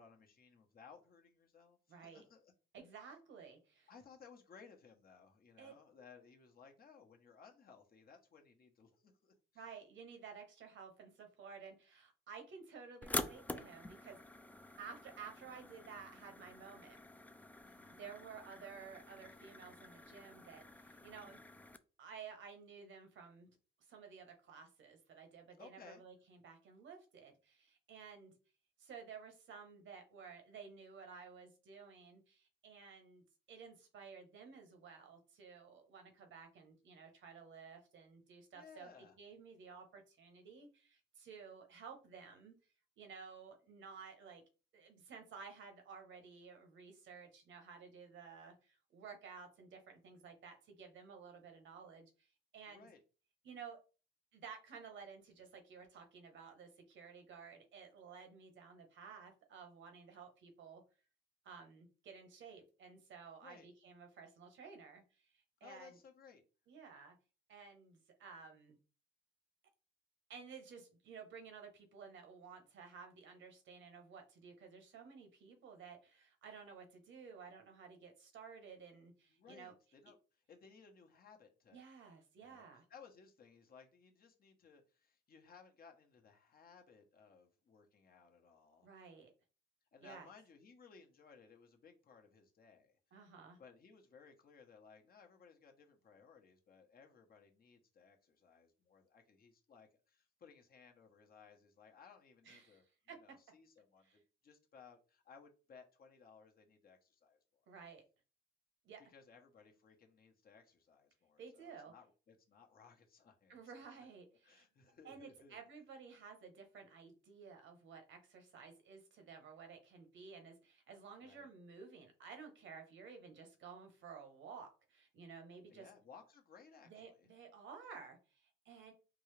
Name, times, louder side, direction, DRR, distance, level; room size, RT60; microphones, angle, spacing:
voice 1, 0.0-2.5 3.9-9.7 17.6-18.0 25.6-26.0 38.5-39.2 52.7-53.0 63.4-63.7 65.6-66.4 79.3-81.8 82.4-88.9 89.9-93.0 93.6-107.6 109.1-113.6 114.4-115.6 121.2-121.5 125.7-127.3, left 5 dB, 50° left, 3 dB, 0.9 m, -61 dB
voice 2, 1.9-2.2 2.7-3.9 5.6-5.7 9.5-14.3 14.8-17.0 17.9-21.4 22.0-23.5 23.8-28.3 28.8-38.9 39.2-42.5 43.0-44.4 44.7-52.9 53.4-53.8 54.3-60.8 61.4-66.0 66.7-67.2 67.5-68.8 70.3-79.7 81.7-82.9 88.8-89.3 90.0-90.3 93.1-93.6 102.4-102.8 103.1-103.2 104.0-104.2 107.7-108.0 108.8-109.0 111.4-111.9 113.5-114.6 115.0-125.9 126.8-128.9, right 6 dB, 70° right, 5 dB, 1.0 m, -54 dB
sound 1, 13.0-21.8, left 2 dB, 10° left, 0.3 m, -47 dB
3.8 x 2.4 x 3.2 m, 0.34 s
cardioid pair, 90°, 20 cm